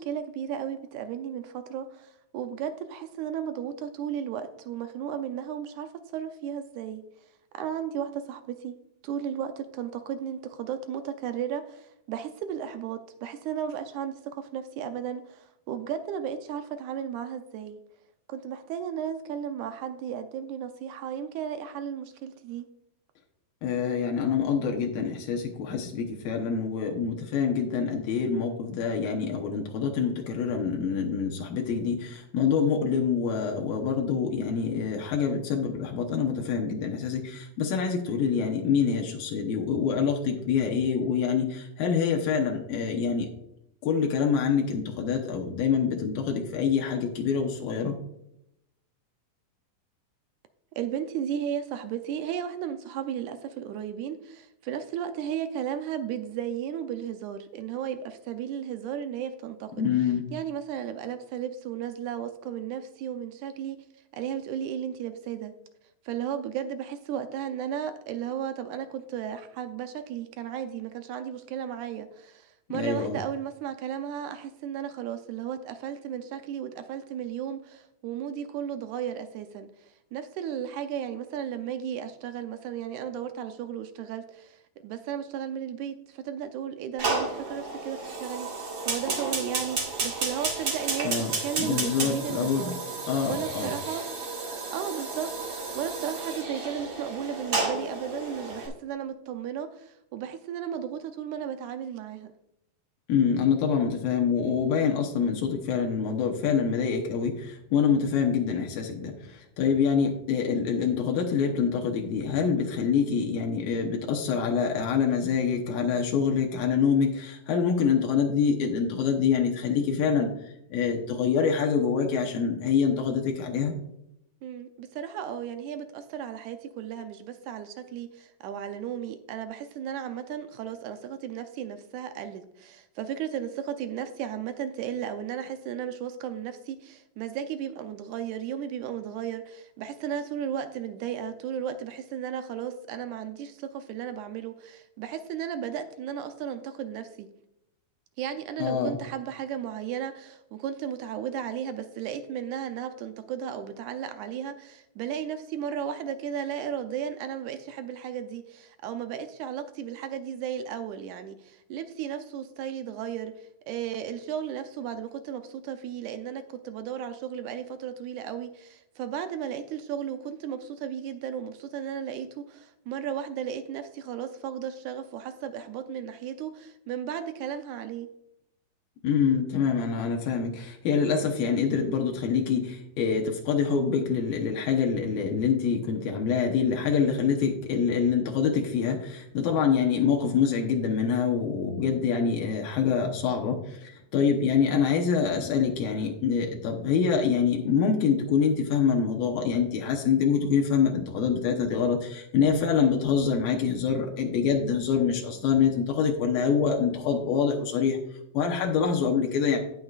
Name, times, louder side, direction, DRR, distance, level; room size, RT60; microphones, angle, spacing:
voice 1, 0.0-7.0 7.5-8.8 9.0-17.8 18.3-22.7 50.8-59.9 60.3-63.8 64.1-65.5 66.1-92.7 93.2-94.0 94.7-102.3 124.4-147.3 148.2-178.1, right 9 dB, 85° right, 8 dB, 1.8 m, -35 dB
voice 2, 23.6-43.3 43.8-48.0 59.8-60.2 72.7-73.2 91.0-91.3 91.6-92.8 93.1-93.7 103.1-109.1 109.6-120.3 120.7-123.8 148.6-149.0 179.0-208.0 208.3-209.6, left 6 dB, 85° left, 1 dB, 2.8 m, -26 dB
Fire, 87.0-98.7, right 3 dB, 40° right, 2.0 m, -32 dB
17.5 x 6.2 x 2.4 m, 0.80 s
omnidirectional pair, 4.0 m